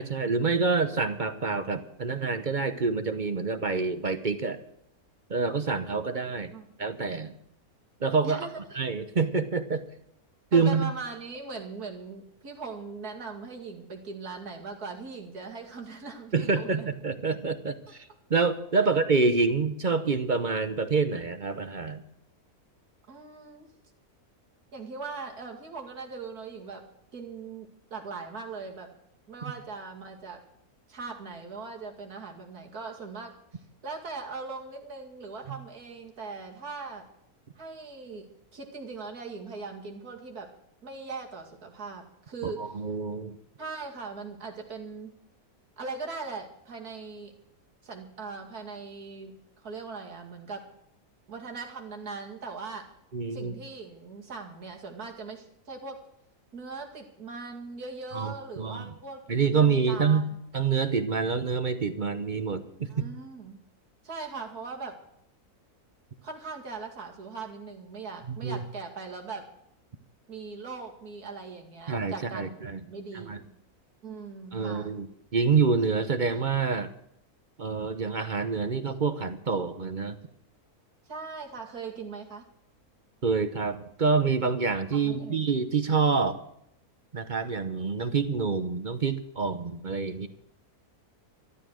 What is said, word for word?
ใช่หรือไม่ก็สั่งปากเปล่ากับพนักงานก็ได้คือมันจะมีเหมือนกับใบใบติ๊กอะแล้วเราก็สั่งเขาก็ได้แล้วแต่แล้วเขาก็เอามาให้ ไปไปคือมันมาๆนี้เหมือนเหมือนพี่พงษ์แนะนำให้หญิงไปกินร้านไหนมากกว่าที่หญิงจะให้คำแนะนำพี่พงษ์เลย แล้วแล้วปกติหญิงชอบกินประมาณประเภทไหนอะครับอาหารอืมอย่างที่ว่าเออพี่พงษ์ก็น่าจะรู้เนาะหญิงแบบกินหลากหลายมากเลยแบบไม่ว่าจะมาจากชาติไหนไม่ว่าจะเป็นอาหารแบบไหนก็ส่วนมากแล้วแต่เอาลงนิดนึงหรือว่าทำเองแต่ถ้าให้คิดจริงๆแล้วเนี่ยหญิงพยายามกินพวกที่แบบไม่แย่ต่อสุขภาพคือ อ๋อใช่ค่ะมันอาจจะเป็นอะไรก็ได้แหละภายในสันเอ่อภายในเขาเรียกว่าอะไรอ่ะเหมือนกับวัฒนธรรมนั้นๆแต่ว่าอืสิ่งที่หมญิงสั่งเนี่ยส่วนมากจะไม่ใช่พวกเนื้อติดมันเยอ๋ออะๆหรือว่าพวกอันนี้ก็มีน้ำตาทั้งลทั้งเนื้อติดมันแล้วเนื้อไม่ติดมันมีหมดอืมใช่ค่ะเพราะว่าแบบค่อนข้างจะรักษาสุขภาพนิดนึงไม่อยากไม่อยากแก่ไปแล้วแบบมีโรคมีอะไรอย่างเงี้ยใช่ใช่จากการกิใช่นไม่ดีใช่ไหม อืมเออค่ะ หญิงอยู่เหนือแสดงว่าเอออย่างอาหารเหนือนี่ก็พวกขันโตกอะนะใช่ค่ะเคยกินไหมคะเคยครับก็มีบางอย่างที่ทำยังไงที่ที่ชอบนะครับอย่างน้ำพริกหนุ่มน้ำพริกอ่อมอะไรอย่างนี้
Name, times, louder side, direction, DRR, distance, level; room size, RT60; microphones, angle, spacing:
voice 1, 0.0-4.6 5.3-6.5 6.8-7.3 8.0-8.5 8.7-9.8 10.5-10.9 16.3-22.0 35.5-35.6 42.4-43.4 53.1-53.5 58.1-58.9 59.3-60.3 60.5-63.1 68.3-68.6 71.9-72.8 73.1-73.4 74.5-75.1 75.3-76.9 77.6-80.2 83.2-86.4 87.1-90.3, right 4 dB, 40° right, 10 dB, 0.8 m, -27 dB
voice 2, 8.2-8.6 10.5-16.9 18.8-18.9 23.1-23.7 24.7-26.8 27.1-28.9 29.3-30.4 30.9-33.3 33.8-37.0 37.6-38.3 38.5-40.5 40.8-42.7 43.6-45.1 45.8-47.3 47.8-49.3 49.6-50.6 51.3-52.9 53.3-56.0 56.5-60.2 62.9-63.6 64.0-65.0 66.2-69.5 70.3-72.5 72.9-73.5 74.0-75.0 81.1-82.5 85.0-85.5, right 4 dB, 85° right, 2 dB, 2.8 m, -40 dB
13.0 x 12.5 x 6.3 m, 0.74 s
omnidirectional pair, 1.6 m